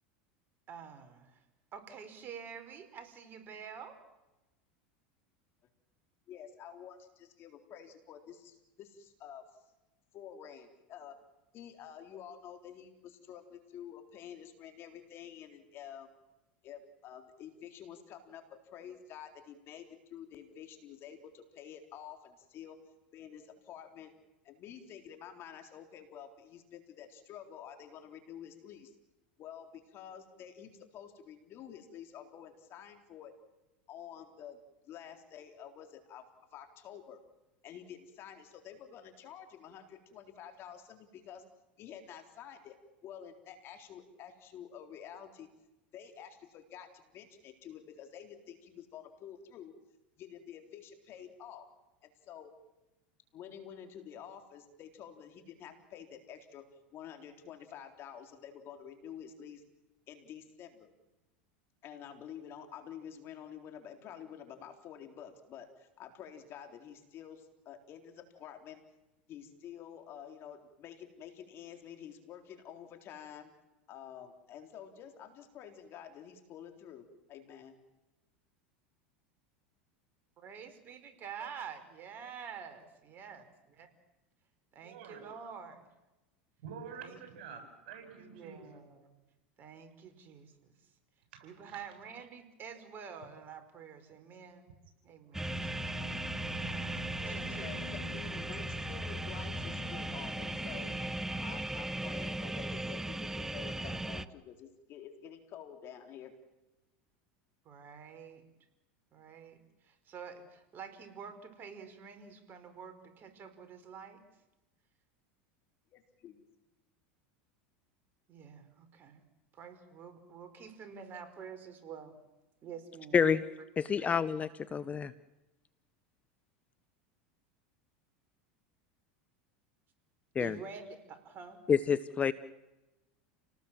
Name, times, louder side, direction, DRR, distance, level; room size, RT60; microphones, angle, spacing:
voice 1, 0.7-1.4 1.7-4.0 80.4-83.4 83.8-83.9 84.7-85.9 86.9-87.2 88.1-89.1 89.6-90.7 91.4-94.7 95.0-95.6 96.6-97.0 97.3-97.7 107.6-108.4 109.1-114.2 118.3-119.2 119.5-122.1 122.6-123.2 130.4-131.6, right 6 dB, 35° right, 8 dB, 4.7 m, -48 dB
voice 2, 6.3-9.4 10.1-11.2 11.5-16.1 16.6-22.8 23.1-24.1 24.4-28.9 29.4-33.3 33.9-34.6 34.9-36.2 36.5-37.2 37.6-41.4 41.8-42.8 43.0-45.5 45.9-49.7 50.2-51.7 52.0-52.5 53.3-56.7 56.9-59.6 60.1-60.9 61.8-68.8 69.3-73.5 73.9-77.7 97.3-100.9 101.4-106.4 115.9-116.4, left 9 dB, 45° left, 6 dB, 3.9 m, -49 dB
voice 3, 84.8-85.3 86.6-88.6 91.3-91.8 95.4-95.7 96.4-96.7, right 6 dB, 70° right, 5 dB, 7.8 m, -48 dB
sound 1, 95.3-104.3, right 1 dB, 5° right, 0.9 m, -37 dB
sound 2, 95.5-101.6, left 11 dB, 85° left, 2.0 m, -49 dB
voice 4, 123.1-123.4 123.8-125.1 130.3-130.6 131.7-132.3, left 6 dB, 25° left, 16 dB, 0.8 m, -28 dB
30.0 x 19.0 x 7.6 m, 1.0 s
supercardioid pair, 110°, 6 cm